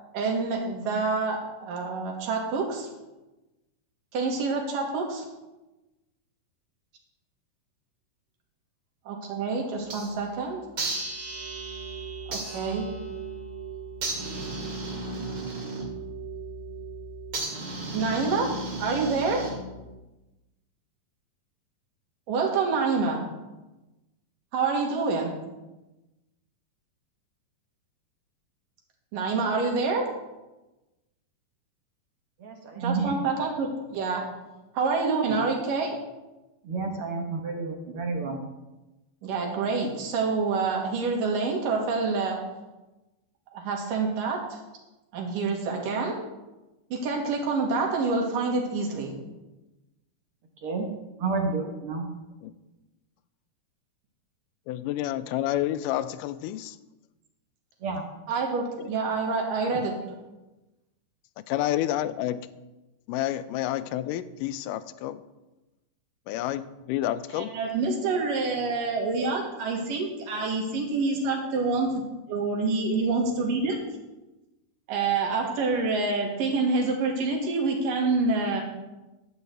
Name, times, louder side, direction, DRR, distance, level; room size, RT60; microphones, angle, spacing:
voice 1, 0.1-2.9 4.1-5.3 9.1-10.6 12.3-12.8 14.9-15.3 17.9-18.5 18.8-19.4 22.3-23.2 24.5-25.3 29.1-30.0 32.7-34.2 34.7-36.0 39.2-42.4 43.5-44.6 45.1-46.1 46.9-49.1 58.3-60.0 67.3-72.0 72.3-73.8 74.9-78.6, right 4 dB, 75° right, 1 dB, 3.5 m, -27 dB
metal bowl, 9.7-10.3 10.8-19.9, right 3 dB, 35° right, 2.4 m, -35 dB
voice 2, 32.4-33.2 35.3-35.4 36.6-38.4 50.6-50.9 51.2-52.0 57.8-58.0, right 4 dB, 60° right, 2 dB, 1.5 m, -30 dB
voice 3, 54.7-56.8 58.8-58.9 59.7-59.9 61.5-62.5 63.1-65.2 66.3-67.5, left 13 dB, 80° left, 14 dB, 2.1 m, -29 dB
14.5 x 12.0 x 3.3 m, 1.0 s
omnidirectional pair, 3.9 m